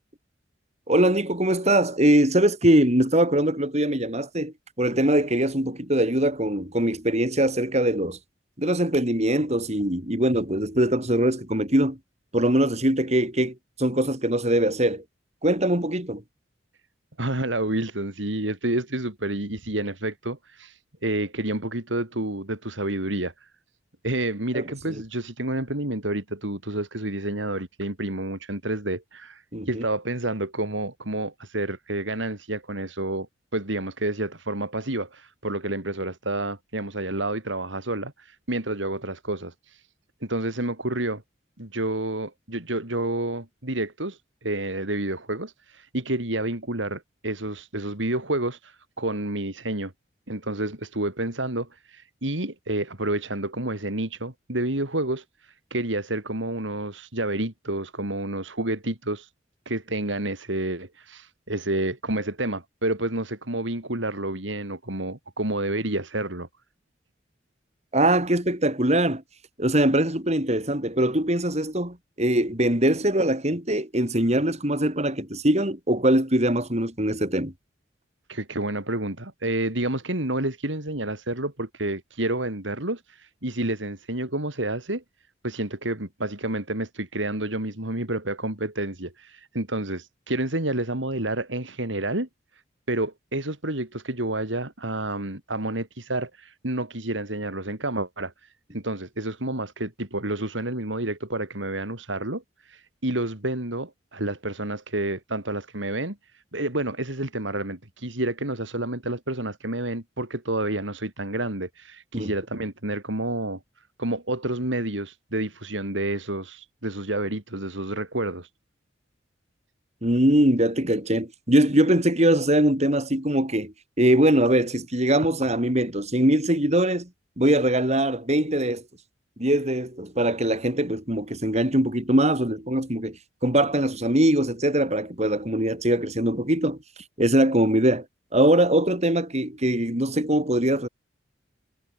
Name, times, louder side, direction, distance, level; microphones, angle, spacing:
voice 1, 0.9-8.2 8.6-12.0 12.3-15.0 15.4-16.2 24.5-25.0 29.5-29.8 67.9-69.2 69.6-77.5 112.1-112.3 120.0-127.1 127.4-128.8 129.4-133.2 133.4-136.8 137.2-138.0 138.3-140.9, right 1 dB, 35° right, 6.6 m, -22 dB
voice 2, 17.2-23.5 24.0-33.3 33.5-39.8 40.2-41.2 41.6-49.9 50.3-59.3 59.6-66.5 78.3-85.0 85.4-92.3 92.9-113.6 114.0-118.5, right 1 dB, 85° right, 4.7 m, -29 dB
head